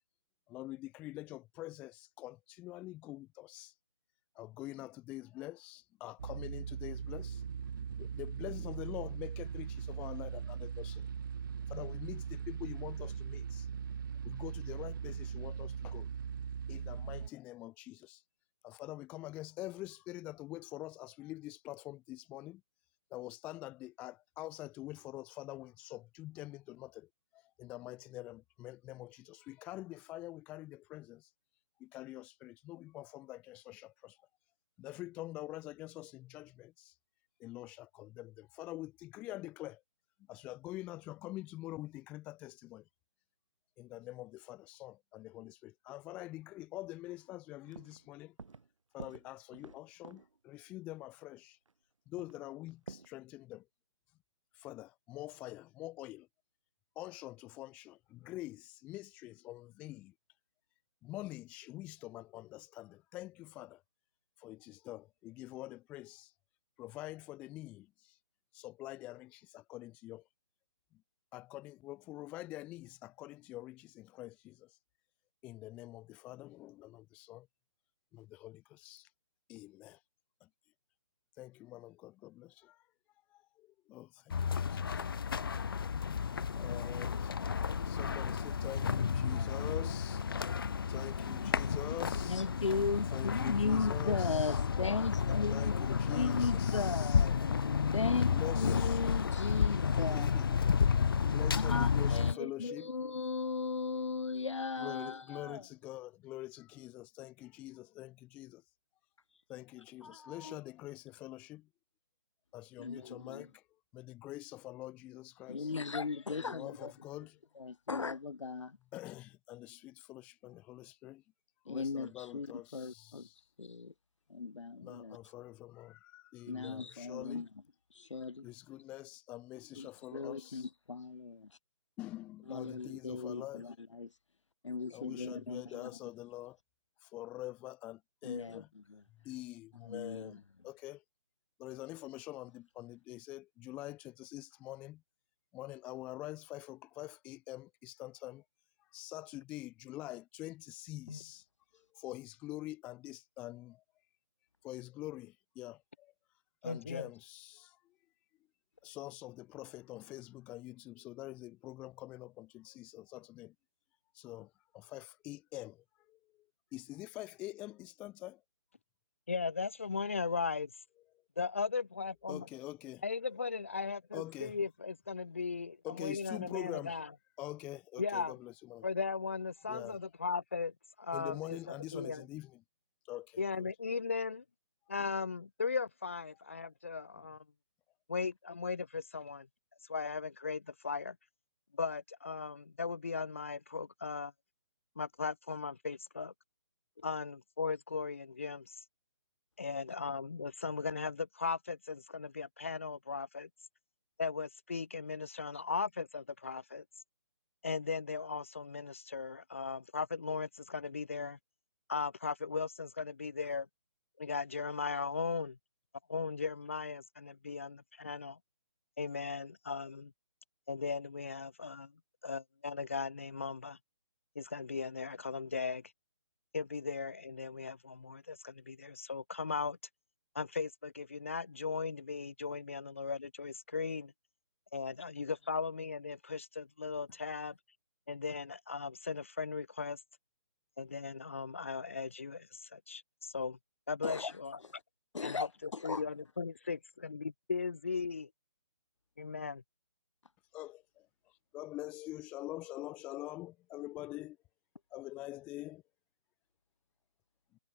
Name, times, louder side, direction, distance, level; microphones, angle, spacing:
voice 1, 0.5-3.8 4.3-7.4 8.0-11.1 11.7-13.7 14.2-16.1 16.7-18.2 18.6-22.6 23.1-31.3 31.8-34.3 34.8-37.0 37.4-39.8 40.3-42.9 43.8-48.3 48.9-51.6 52.1-53.7 54.5-56.3 57.0-60.1 61.0-63.8 64.4-66.3 66.8-68.2 68.5-70.2 71.3-74.8 75.4-77.5 78.1-79.1 79.5-80.0 80.4-80.5 81.3-82.9 83.3-85.1 86.6-87.3 87.8-90.2 90.9-92.5 93.1-94.6 95.5-97.8 98.3-99.3 100.0-100.9 101.3-102.9 104.8-108.7 109.5-111.7 112.5-113.7 113.9-115.9 116.4-117.4 117.7-117.8 118.9-121.2 121.6-123.5 124.8-127.5 128.4-130.7 132.0-133.7 134.9-136.6 137.0-138.7 139.2-141.0 141.6-145.0 145.5-148.4 148.8-151.5 151.7-153.8 154.6-156.1 156.6-157.8 158.8-163.5 164.1-166.2 166.7-168.4 172.3-173.0 174.1-174.6 175.8-177.0 177.4-178.9 179.7-180.1 181.1-182.6 183.0-183.7 185.0-185.3 250.5-254.4 254.9-255.8, left 17 dB, 10° left, 1.0 m, -46 dB
sound 1, 6.2-17.3, right 7 dB, 40° right, 3.7 m, -40 dB
sound 2, 47.2-47.3 47.6-48.1 48.4-48.7 49.0-50.4 51.4-51.5 51.6-51.7 52.2-53.1, right 4 dB, 85° right, 3.1 m, -50 dB
sound 3, 84.3-102.3, left 6 dB, 45° left, 0.7 m, -31 dB
voice 2, 92.3-97.4 97.9-100.3 101.6-105.6 110.0-110.6 112.8-113.5 115.5-116.9 117.6-118.8 121.7-122.5 122.7-123.3 123.6-123.9 124.3-125.2 126.5-127.5 127.9-128.4 129.8-131.4 132.5-134.1 134.6-135.9 138.2-138.6 138.9-139.0 139.8-140.4 151.1-151.2 205.5-205.6 244.0-244.4 244.6-244.8 245.1-246.0, left 4 dB, 75° left, 4.2 m, -37 dB
voice 3, 156.6-157.1 169.3-170.7 171.4-172.5 173.0-177.1 178.0-178.3 178.8-182.2 183.4-184.4 184.9-187.4 188.1-189.5 189.9-191.2 191.7-194.3 195.0-196.3 197.0-198.8 199.6-203.5 204.2-206.8 207.6-211.4 211.9-213.7 214.2-215.6 216.1-218.4 219.0-220.1 220.7-221.9 222.2-223.8 224.4-225.8 226.5-229.8 230.4-234.1 234.7-237.6 238.1-240.0 240.8-243.6 243.9-244.6 245.2-248.3 249.2-249.6, left 5 dB, 25° left, 0.3 m, -37 dB
hypercardioid pair, 170°, 16 cm